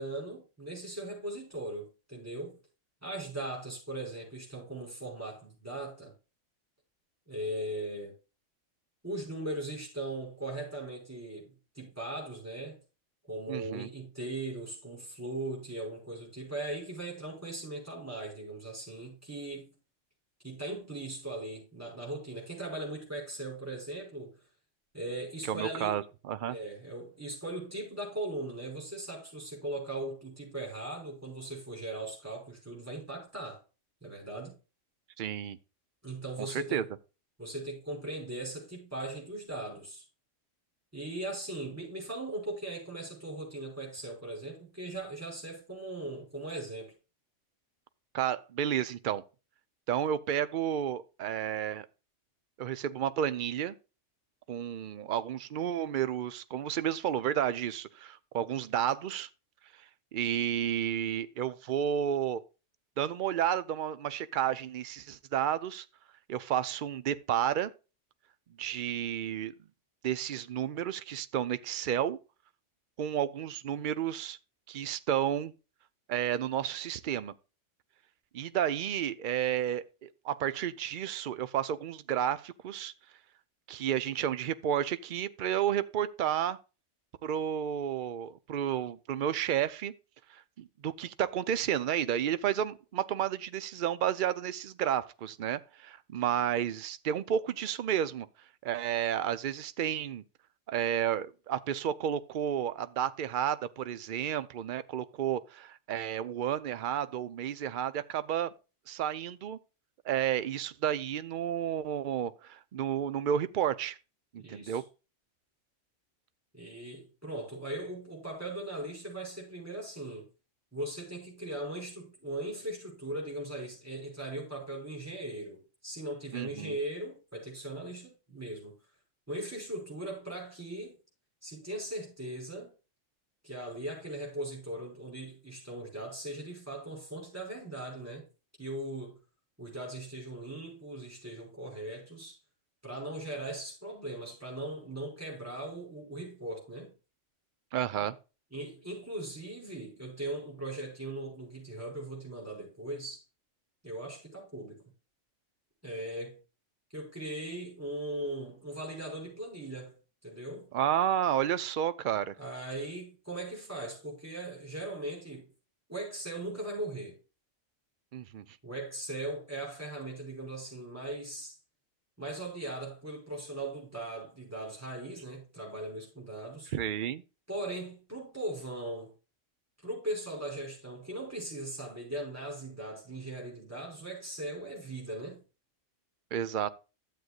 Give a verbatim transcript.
ano nesse seu repositório, entendeu? As datas, por exemplo, estão como formato de data. Os números estão corretamente tipados, né? Como Uhum. inteiros, como float, alguma coisa do tipo. É aí que vai entrar um conhecimento a mais, digamos assim, que que está implícito ali na, na rotina. Quem trabalha muito com Excel, por exemplo, é, Que é o escolhe meu ali, caso. Aham. é, é o- escolhe o tipo da coluna, né? Você sabe que se você colocar o, o tipo errado, quando você for gerar os cálculos, tudo vai impactar, não é verdade? Sim, Então com você tem, certeza. você tem que compreender essa tipagem dos dados. E assim, me, me fala um pouquinho aí como é essa tua rotina com Excel, por exemplo, porque já, já serve como um, como um exemplo. Cara, beleza, então. Então eu pego, é, eu recebo uma planilha com alguns números, como você mesmo falou, verdade isso, com alguns dados e eu vou dando uma olhada, dando uma, uma checagem nesses dados, eu faço um depara de desses números que estão no Excel com alguns números que estão é, no nosso sistema. E daí, é, a partir disso, eu faço alguns gráficos que a gente chama de reporte aqui para eu reportar pro, pro, pro meu chefe do que está acontecendo, né? E daí ele faz a- uma tomada de decisão baseada nesses gráficos, né? Mas tem um pouco disso mesmo. É, às vezes tem é, a pessoa colocou a data errada, por exemplo, né? Colocou é, o ano errado ou o mês errado e acaba saindo é, isso daí no, no, no meu report, Isso. entendeu? E pronto. Aí o, o papel do analista vai ser primeiro assim. Você tem que criar uma, estru- uma infraestrutura, digamos aí, é, entraria o papel do engenheiro. Se não tiver um Uhum, engenheiro, vai ter que ser um analista mesmo. Uma infraestrutura para que se tenha certeza que ali aquele repositório onde estão os dados seja de fato uma fonte da verdade, né? Que o, os dados estejam limpos, estejam corretos, para não gerar esses problemas, para não, não quebrar o, o, o report, né? aham, E, inclusive, eu tenho um projetinho no, no GitHub, eu vou te mandar depois, eu acho que está público, que eu criei um, um validador de planilha, entendeu? Ah, olha só, cara. Aí, como é que faz? Porque eh, geralmente o Excel nunca vai morrer. Uhum, O Excel é a ferramenta, digamos assim, mais, mais odiada pelo profissional do dado, de dados raiz, né? Que trabalha mesmo com dados. sei. Porém, para o povão, para o pessoal da gestão que não precisa saber de análise de dados, de engenharia de dados, o Excel é vida, né? Exato.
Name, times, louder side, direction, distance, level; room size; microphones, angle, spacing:
voice 1, 0.0-2.6 3.0-6.1 7.3-8.1 9.0-12.8 13.3-19.7 20.4-24.4 24.9-26.0 26.5-33.6 34.0-34.6 36.0-36.9 37.4-40.0 40.9-46.9 114.4-114.8 116.5-120.3 120.7-128.8 129.3-131.0 131.4-132.7 133.4-138.3 138.6-139.2 139.6-142.4 142.8-146.9 148.0-148.1 148.5-153.2 153.8-154.8 155.8-156.4 156.9-160.0 160.2-160.7 162.4-165.5 165.9-167.2 168.6-171.6 172.2-176.7 177.5-179.1 179.8-185.4, right 1 dB, 10° right, 5.6 m, -39 dB
voice 2, 13.5-13.9 25.5-26.6 35.2-35.6 36.4-36.9 48.1-49.2 49.9-51.9 52.6-53.7 54.5-59.3 60.1-62.4 63.0-65.8 66.3-67.7 68.6-69.5 70.0-72.2 73.0-74.4 74.7-75.5 76.1-77.3 78.3-82.9 83.7-86.6 87.2-89.9 90.3-98.3 98.6-100.2 100.7-108.5 108.9-109.6 110.0-114.0 114.3-114.8 126.3-126.8 147.7-148.1 160.7-162.3 168.1-168.4 176.7-177.2 186.3-186.7, right 10 dB, 50° right, 0.7 m, -31 dB
12.5 x 7.8 x 2.5 m
omnidirectional pair, 1.3 m